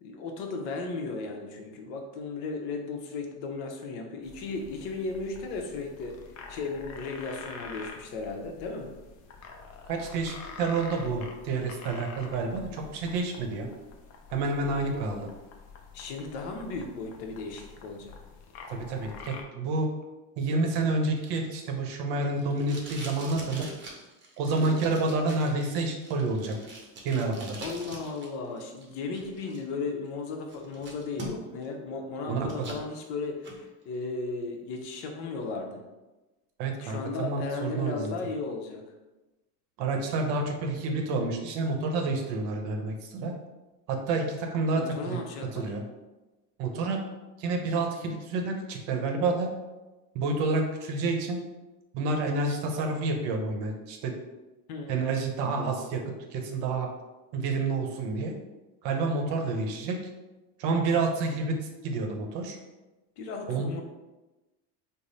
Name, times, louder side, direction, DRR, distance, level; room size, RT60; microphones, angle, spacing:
voice 1, 0.0-6.2 6.5-8.9 15.9-18.1 24.5-24.9 27.6-35.8 36.8-38.8 44.8-45.7 54.7-55.0 63.2-63.8, left 3 dB, 60° left, 2 dB, 0.7 m, -35 dB
sound 1, 4.2-19.4, left 5 dB, 40° left, 0.4 m, -47 dB
voice 2, 9.9-13.7 14.3-15.3 18.7-19.9 20.4-23.7 24.4-26.6 27.0-27.6 32.2-32.8 36.6-38.1 39.8-43.3 43.9-45.2 45.5-45.8 46.6-47.0 47.4-49.5 50.1-51.4 51.9-54.1 54.9-56.9 57.3-58.3 58.8-60.0 60.6-62.6 63.5-63.7, right 3 dB, 60° right, 3 dB, 0.7 m, -29 dB
Packing tape duct tape, 20.8-28.3 28.6-29.6 30.1-30.2 30.5-31.7 32.0-32.8 33.2-33.6, right 1 dB, 25° right, 0.7 m, -44 dB
3.5 x 2.0 x 3.9 m, 1.1 s
supercardioid pair, 135°, 45 cm